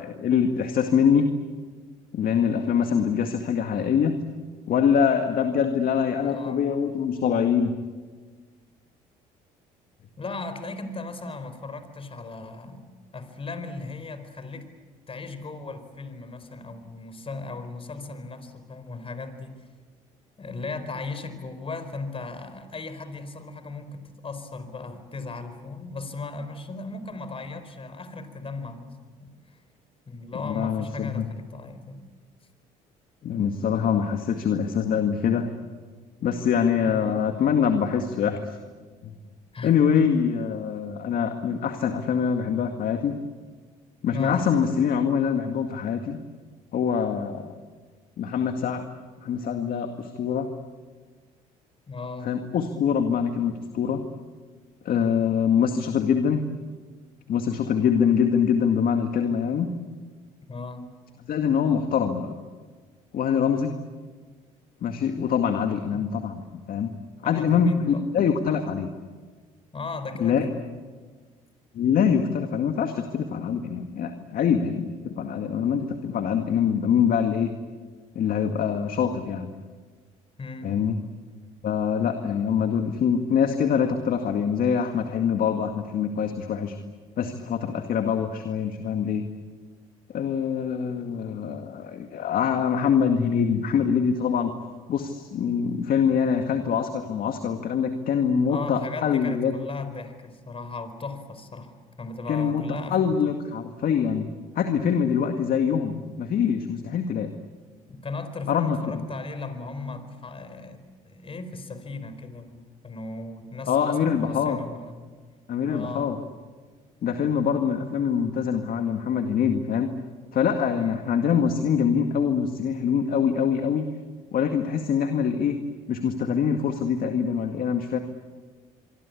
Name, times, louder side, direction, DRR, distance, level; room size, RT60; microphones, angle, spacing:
voice 1, 0.0-1.3 2.1-4.2 4.7-7.7 30.4-31.3 33.2-35.5 36.2-38.6 39.0-39.2 39.6-43.1 44.0-46.2 46.7-47.5 48.2-48.8 49.2-50.5 52.2-54.0 54.8-56.4 57.3-59.7 61.3-62.4 63.1-63.8 64.8-66.4 66.7-66.9 67.2-68.9 70.2-70.4 71.7-77.5 78.2-79.5 80.6-81.0 81.6-86.8 87.2-89.2 90.1-94.5 94.9-99.5 102.3-102.6 102.9-104.3 104.6-107.3 108.5-109.0 113.7-114.6 115.5-116.2 117.0-119.9 120.3-123.9 124.3-125.6 125.9-128.0, left 7 dB, 55° left, 6 dB, 2.1 m, -24 dB
voice 2, 6.2-6.7 10.2-12.8 13.1-14.7 15.1-19.6 20.4-29.6 30.1-32.0 36.9-37.3 39.5-39.7 44.1-44.5 51.9-52.4 60.5-60.9 67.2-68.1 69.7-70.8 80.4-80.8 98.5-103.3 107.9-115.0 115.7-116.2 117.8-117.9 120.7-121.1, left 3 dB, 35° left, 10 dB, 4.7 m, -37 dB
26.0 x 24.0 x 8.5 m, 1.4 s
supercardioid pair, 70°, 17 cm